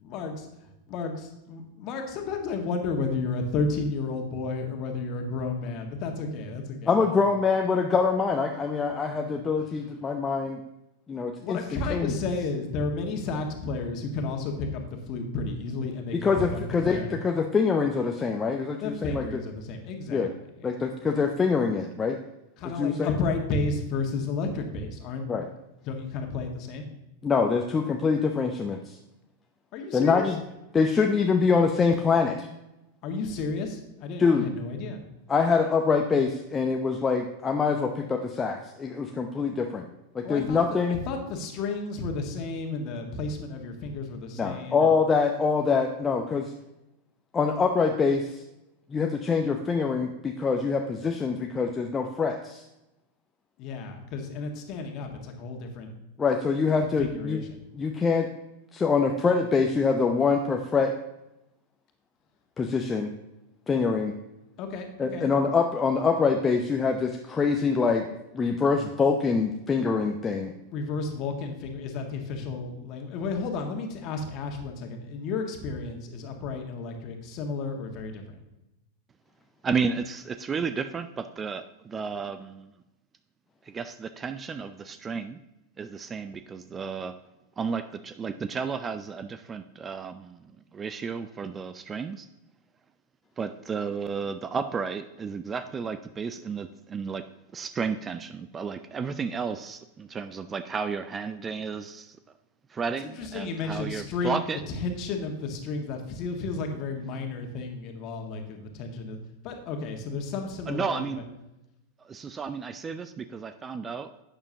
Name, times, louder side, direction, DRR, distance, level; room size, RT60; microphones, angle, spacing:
voice 1, 0.0-7.2 9.6-9.8 11.4-17.2 18.8-20.3 20.6-20.7 22.6-25.3 25.8-26.9 29.7-30.3 33.0-35.0 40.2-40.8 41.1-44.9 53.6-55.9 56.8-57.6 64.6-65.3 70.7-78.4 103.0-104.4 104.7-109.2 109.4-111.1, left 3 dB, 40° left, 3 dB, 1.7 m, -32 dB
voice 2, 6.9-10.6 11.1-11.6 11.9-12.1 16.1-19.2 20.1-20.3 20.6-22.2 22.8-23.1 25.3-25.5 27.2-29.0 29.9-30.4 30.7-32.5 34.2-34.5 35.3-39.8 40.1-41.0 44.4-46.5 47.3-48.4 48.9-52.6 56.2-57.4 57.7-58.3 58.7-60.9 62.6-63.1 63.7-64.2 65.0-68.1 68.3-70.5, left 5 dB, 15° left, 3 dB, 0.7 m, -24 dB
voice 3, 79.6-82.7 83.7-85.4 85.8-87.1 87.6-90.5 90.7-92.3 93.4-97.2 97.5-102.2 102.7-104.6 110.7-111.2 112.0-114.1, right 5 dB, 20° right, 12 dB, 0.4 m, -33 dB
12.0 x 8.8 x 2.8 m, 0.94 s
figure-of-eight pair, 90°, 0 cm